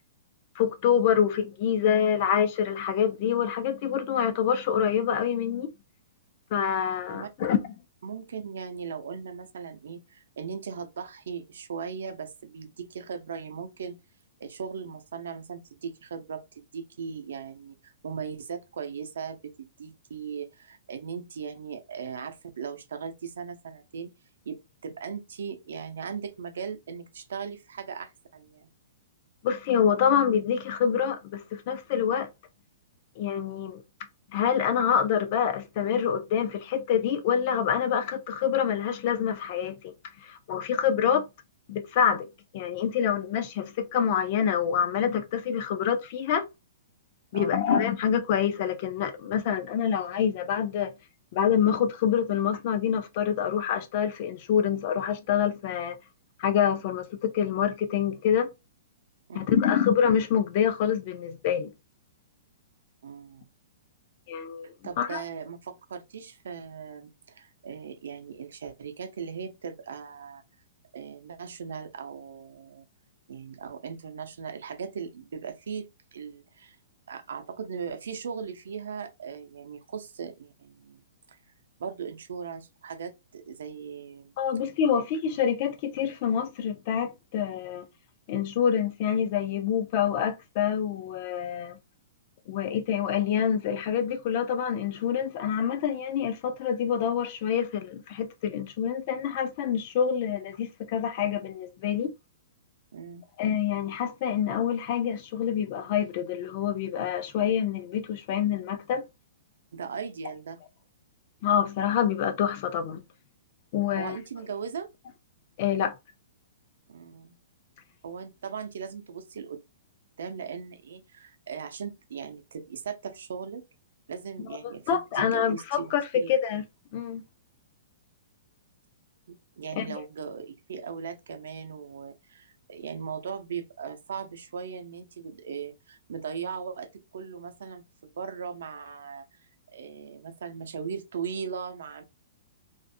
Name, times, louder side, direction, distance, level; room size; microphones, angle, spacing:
voice 1, 0.6-5.7 6.5-7.6 29.4-32.3 33.2-33.8 34.3-39.9 40.2-41.2 41.7-42.3 42.5-46.5 47.3-50.9 51.3-56.0 56.4-58.5 59.3-61.7 64.3-64.7 65.0-65.2 84.4-87.8 88.3-91.8 92.5-102.1 103.4-109.0 111.4-113.0 113.7-114.2 115.6-115.9 124.9-126.6 126.9-127.2 129.8-130.0, left 8 dB, 30° left, 0.3 m, -26 dB
voice 2, 8.0-14.0 14.4-24.1 24.5-28.7 47.3-47.6 59.3-59.5 63.0-63.4 64.8-70.4 70.9-72.9 73.3-76.8 77.1-81.0 81.3-81.4 81.8-84.3 84.9-85.0 102.9-103.2 109.7-110.6 114.0-114.9 116.9-117.3 118.0-119.6 120.2-123.6 124.1-126.0 126.2-126.3 129.3-137.8 138.1-139.2 139.7-142.0, right 6 dB, 85° right, 0.5 m, -38 dB
2.5 x 2.1 x 2.6 m
hypercardioid pair, 180°, 0 cm